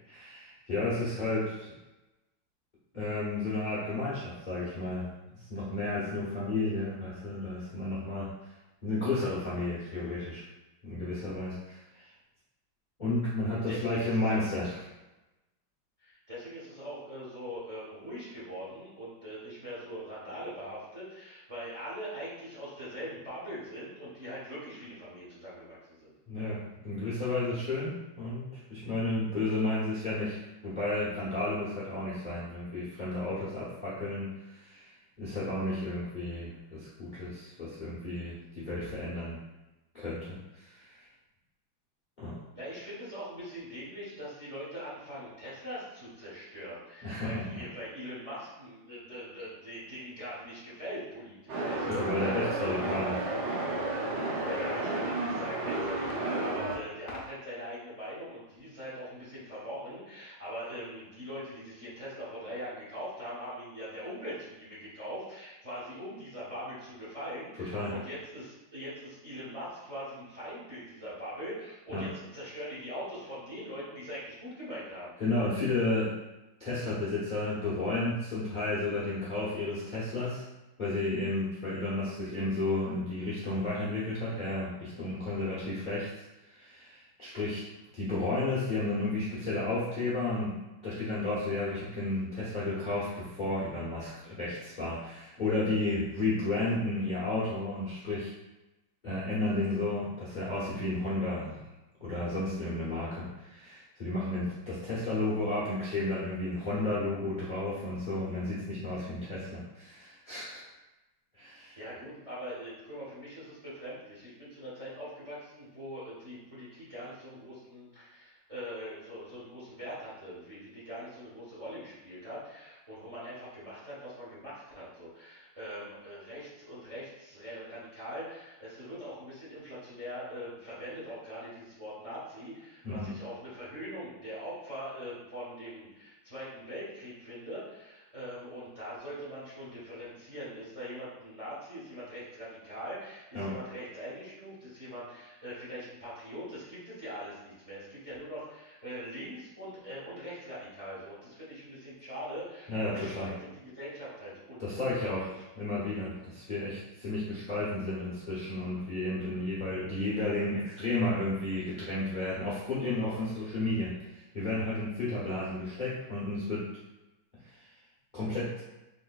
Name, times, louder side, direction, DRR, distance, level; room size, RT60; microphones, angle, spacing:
voice 1, 0.1-1.7 2.9-8.5 8.8-10.4 10.8-12.0 13.0-14.8 26.3-26.6 26.8-39.4 39.9-41.0 42.2-42.4 47.0-47.6 51.9-53.1 67.6-67.9 71.9-72.1 75.2-76.1 76.6-80.4 80.8-86.1 86.5-87.6 87.9-90.5 90.8-98.3 99.0-101.6 102.0-110.6 111.3-111.8 132.8-133.1 143.3-143.5 152.7-153.3 154.6-155.2 155.6-166.7 167.4-167.6 168.1-168.5, left 2 dB, 50° left, -10 dB, 0.5 m, -32 dB
voice 2, 13.7-14.4 16.0-26.1 42.5-52.9 54.4-75.1 111.8-155.3, equal, 25° right, -9 dB, 0.8 m, -42 dB
sound 1, 51.5-56.8, right 2 dB, 65° right, 1.1 m, -32 dB
sound 2, 52.2-52.3 52.9-53.2 55.1-55.2 55.8-56.3 56.7-57.4, left 4 dB, 75° left, 0.9 m, -48 dB
3.8 x 3.1 x 2.3 m, 1.0 s
omnidirectional pair, 2.3 m